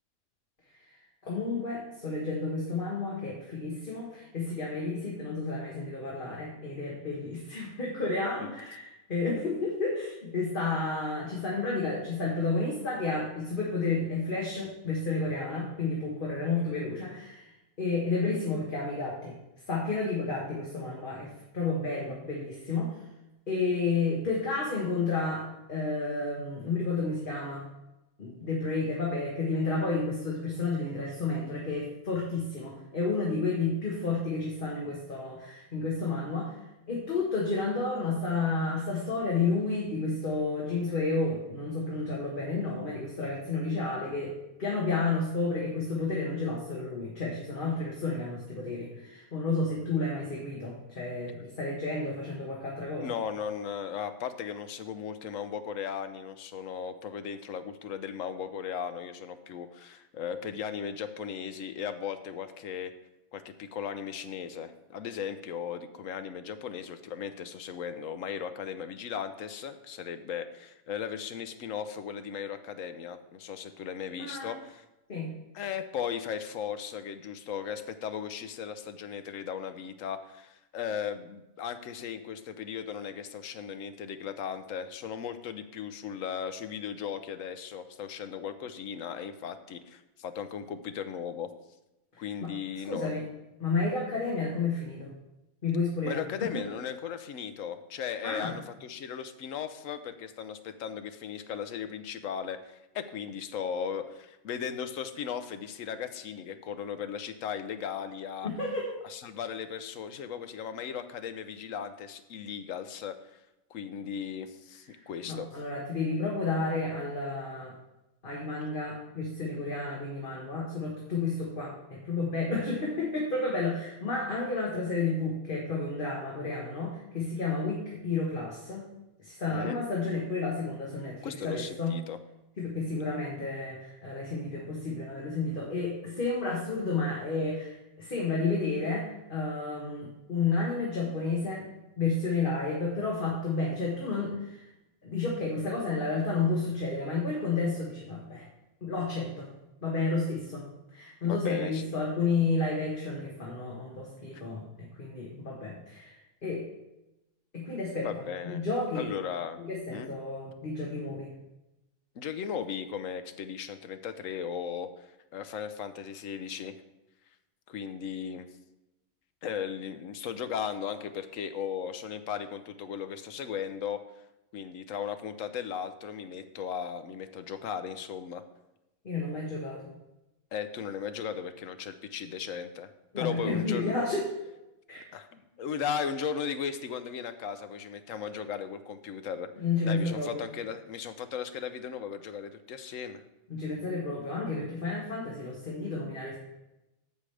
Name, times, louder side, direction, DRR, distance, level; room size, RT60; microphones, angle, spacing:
voice 1, 1.2-17.5 17.8-19.3 19.7-22.9 23.5-27.7 28.2-36.6 36.9-53.1 74.2-74.5 75.1-75.3 92.4-92.5 92.9-93.2 93.6-95.1 95.6-96.6 98.2-98.5 108.4-109.0 115.2-117.7 118.2-128.9 129.2-131.9 132.6-141.6 142.0-144.7 145.0-148.5 148.8-149.5 149.8-156.6 157.5-158.1 158.4-159.1 159.6-161.3 179.0-179.9 183.1-184.2 184.9-185.1 189.6-190.4 193.5-196.4, left 3 dB, 35° left, -3 dB, 1.4 m, -31 dB
voice 2, 53.0-62.9 63.3-74.8 75.5-91.5 92.2-93.2 96.0-108.5 109.1-113.4 113.7-115.5 129.5-129.8 131.2-132.2 151.2-152.0 154.3-154.4 158.0-158.7 158.9-159.6 159.9-160.1 162.2-166.7 167.7-168.5 169.4-174.0 174.5-178.4 180.5-182.9 183.2-184.0 185.1-189.5 189.8-193.2, left 7 dB, 65° left, 10 dB, 1.0 m, -37 dB
13.5 x 5.0 x 3.3 m, 0.94 s
omnidirectional pair, 1.5 m